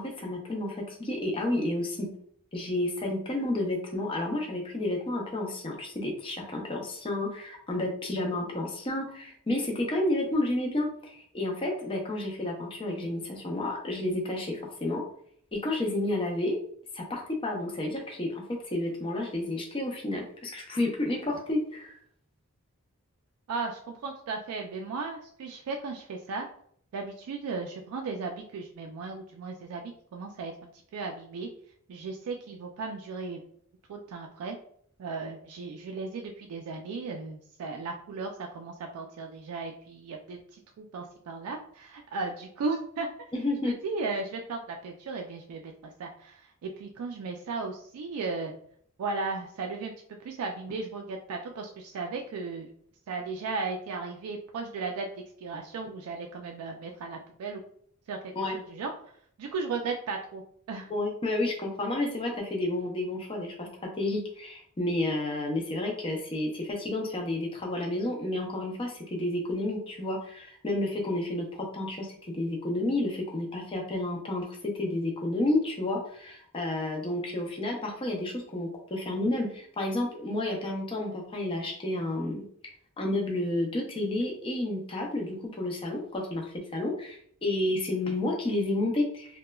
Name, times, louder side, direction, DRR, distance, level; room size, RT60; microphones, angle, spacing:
voice 1, 0.0-2.1 2.5-15.0 15.5-16.6 16.9-18.4 18.7-22.0 43.3-43.7 58.4-58.6 60.9-89.4, left 1 dB, 25° left, 0 dB, 0.4 m, -31 dB
voice 2, 23.5-26.5 26.9-30.5 30.9-31.5 31.9-33.4 33.9-34.6 35.0-43.1 43.6-45.7 46.0-48.5 49.0-49.9 50.2-52.7 53.1-55.1 55.4-57.6 58.1-58.2 58.5-58.9 59.4-60.4 60.7-60.9, right 4 dB, 80° right, 1 dB, 0.3 m, -35 dB
2.9 x 2.2 x 2.2 m, 0.62 s
head